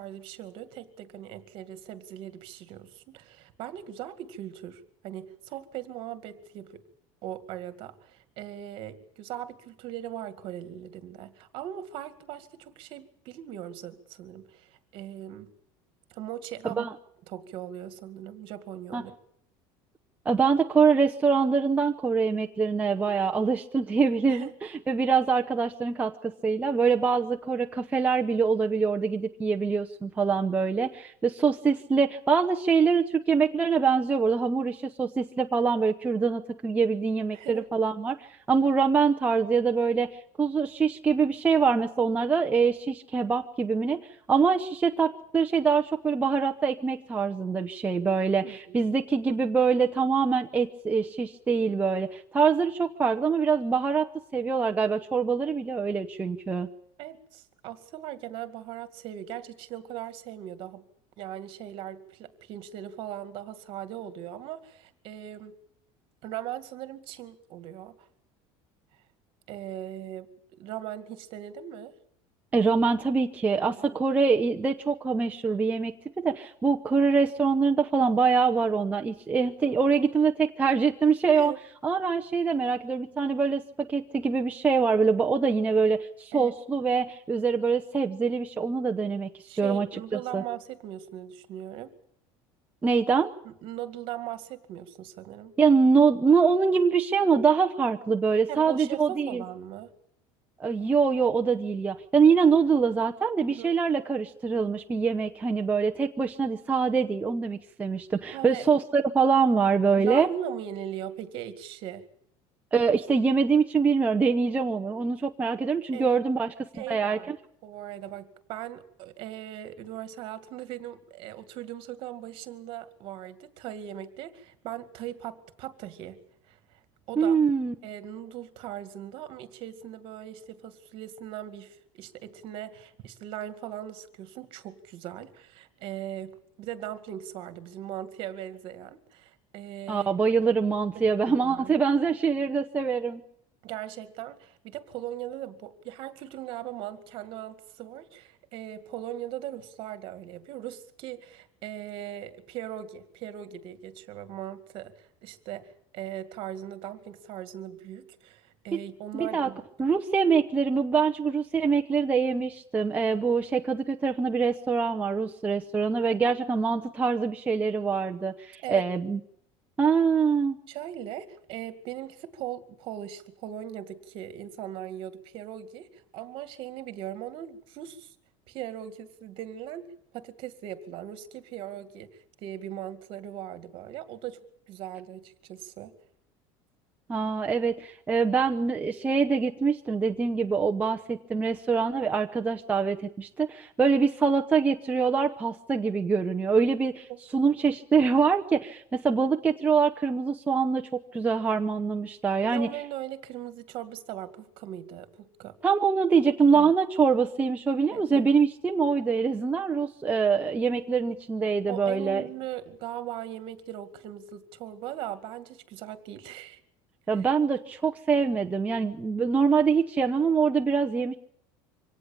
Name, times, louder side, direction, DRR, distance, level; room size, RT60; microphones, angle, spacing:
voice 1, 0.0-6.8 7.2-15.5 16.1-16.9 17.3-19.1 24.3-24.5 37.3-37.6 48.4-48.8 57.0-60.8 61.2-65.5 66.2-68.1 69.5-71.9 73.5-74.0 81.3-81.6 86.3-86.5 89.5-91.9 93.4-95.5 98.5-99.9 103.5-103.7 108.3-108.6 110.0-112.0 115.9-116.2 116.7-117.3 117.6-126.2 126.5-126.8 127.1-127.5 127.8-140.1 140.9-141.8 143.6-159.6 168.6-168.8 170.7-178.1 178.5-179.9 180.1-182.1 182.4-184.4 184.7-185.9 197.1-197.2 202.4-205.5 206.5-206.7 207.9-208.3 211.7-216.6, right 12 dB, 45° right, 11 dB, 2.2 m, -39 dB
voice 2, 20.2-54.1 54.3-56.7 72.5-81.5 81.8-89.3 89.6-90.0 90.3-90.4 92.8-93.3 95.6-99.4 100.6-110.3 112.7-117.3 127.2-127.7 139.9-143.2 158.7-158.8 159.1-159.5 159.8-169.2 169.8-170.6 187.1-197.1 197.3-202.7 205.6-212.3 217.1-221.1, right 5 dB, 10° right, 3 dB, 0.8 m, -24 dB
25.0 x 18.0 x 7.2 m, 0.71 s
cardioid pair, 175°, 12 cm